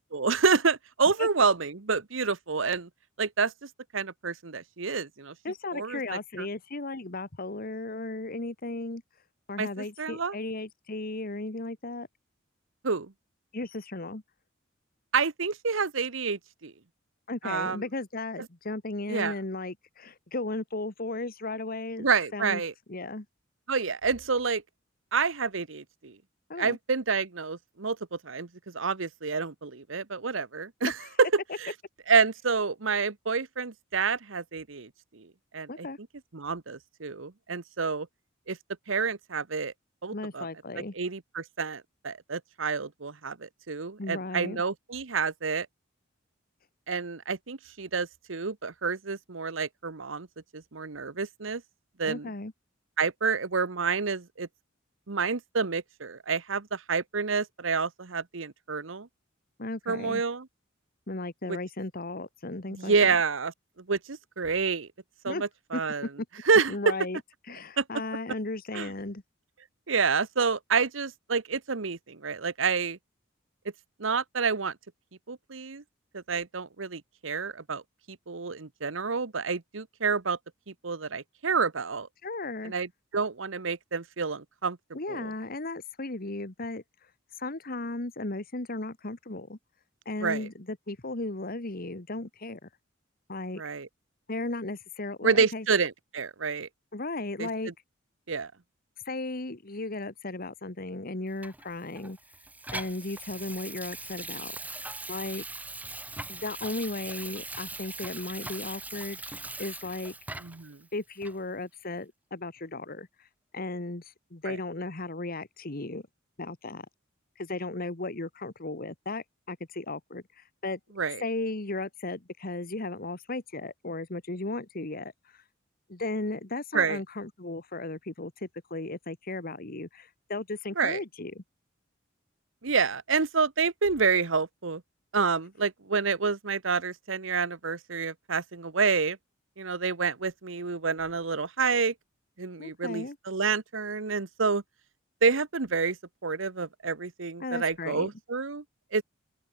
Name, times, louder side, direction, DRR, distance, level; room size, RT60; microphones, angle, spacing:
voice 1, 0.0-2.9 3.2-5.3 5.7-6.5 9.6-10.4 12.8-13.1 15.1-16.7 17.4-17.8 19.1-19.3 22.0-22.7 23.7-24.6 25.1-26.2 26.6-30.9 31.2-31.3 31.6-31.7 32.1-35.9 36.3-38.1 38.5-38.6 38.9-39.7 40.0-40.5 40.9-45.7 46.9-50.3 50.5-51.6 52.0-52.3 53.0-54.5 55.1-59.1 59.9-60.5 61.4-61.6 62.7-64.9 65.2-66.1 66.4-66.9 67.8-67.9 68.7-68.9 69.9-73.0 74.0-74.8 75.3-75.8 76.1-77.8 78.1-80.4 80.7-82.1 82.6-84.8 85.1-85.3 90.2-90.5 93.6-93.9 95.2-96.7 97.4-97.5 98.3-98.5 110.4-110.9 114.4-114.6 121.0-121.2 126.7-127.0 130.8-131.0 132.6-134.8 135.1-139.2 139.6-141.9 142.4-144.6 145.2-146.0 146.2-148.6 148.9-149.0, right 5 dB, 70° right, 1.1 m, -28 dB
voice 2, 5.4-9.0 9.5-12.1 13.5-14.2 17.3-22.6 22.9-23.2 26.5-26.8 30.8-31.2 35.7-36.0 40.1-40.9 44.0-44.6 52.0-52.5 59.6-60.2 61.1-63.2 65.2-65.4 65.7-65.8 66.7-67.2 67.5-69.2 82.2-82.7 84.9-87.1 87.4-89.6 90.0-92.6 93.3-93.6 94.3-95.6 96.9-97.7 99.0-102.2 102.7-104.5 105.1-105.4 106.3-110.1 110.9-113.3 113.5-116.0 116.4-116.9 117.3-120.8 121.2-125.4 125.9-131.4 142.6-143.2 147.4-148.1, left 2 dB, 45° left, 1.7 m, -35 dB
Water tap faucet / Sink (filling or washing), 101.4-110.7 111.2-111.4, right 2 dB, 10° right, 1.4 m, -40 dB
open air
head